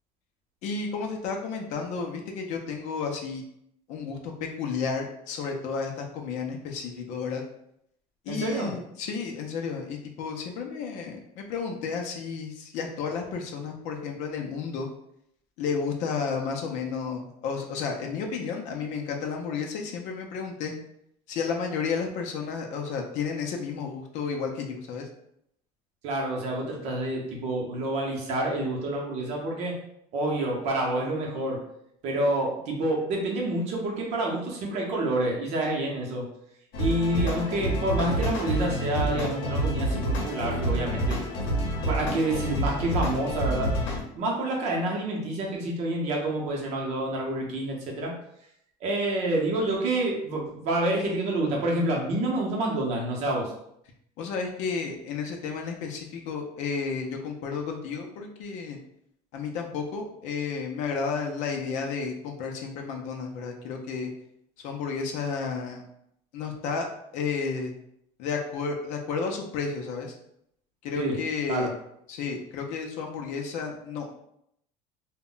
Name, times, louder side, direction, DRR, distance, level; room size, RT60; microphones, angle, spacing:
voice 1, 0.6-3.4 3.9-4.3 4.6-7.4 8.3-14.9 15.6-20.7 21.3-25.1 54.2-58.8 59.3-64.1 64.6-65.8 66.3-66.9 67.1-67.7 68.2-70.1 70.8-71.7 72.1-74.1, left 5 dB, 50° left, 2 dB, 0.4 m, -32 dB
voice 2, 8.3-8.7 26.0-29.8 30.1-31.6 32.0-36.3 36.8-41.2 41.9-43.7 44.2-48.1 48.8-53.5 71.0-71.1 71.5-71.7, right 1 dB, 45° right, -1 dB, 0.6 m, -28 dB
sound 1, 36.7-44.0, equal, 80° left, 0.7 m, -28 dB
2.1 x 2.0 x 3.7 m, 0.75 s
cardioid pair, 175°, 16 cm